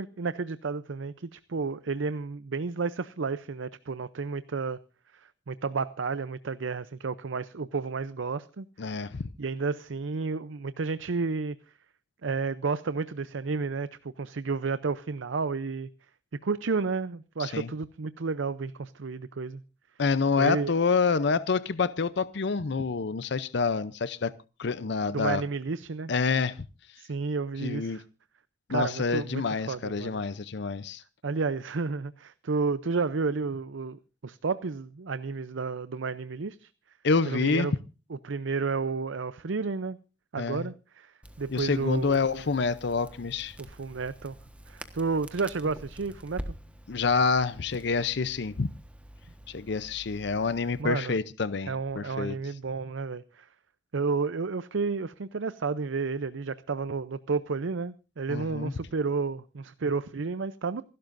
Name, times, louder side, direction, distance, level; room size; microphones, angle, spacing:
voice 1, 0.0-4.8 5.1-8.7 9.4-11.6 12.2-15.9 16.4-19.6 20.4-20.7 25.1-26.1 27.0-28.0 28.7-30.2 31.2-36.7 37.3-37.7 38.1-40.0 40.3-42.2 43.7-44.4 44.7-46.5 50.8-51.2 51.7-53.5 53.9-60.9, right 4 dB, 90° right, 0.6 m, -31 dB
voice 2, 8.8-9.2 17.4-17.7 20.0-24.3 24.6-25.4 26.1-26.6 27.6-28.0 28.7-31.0 37.0-37.7 40.4-40.7 41.5-43.6 46.9-48.7 49.5-52.3 58.3-58.7, left 4 dB, 65° left, 0.6 m, -27 dB
Crackle, 41.2-50.8, equal, 5° right, 1.3 m, -46 dB
27.5 x 12.0 x 2.6 m
head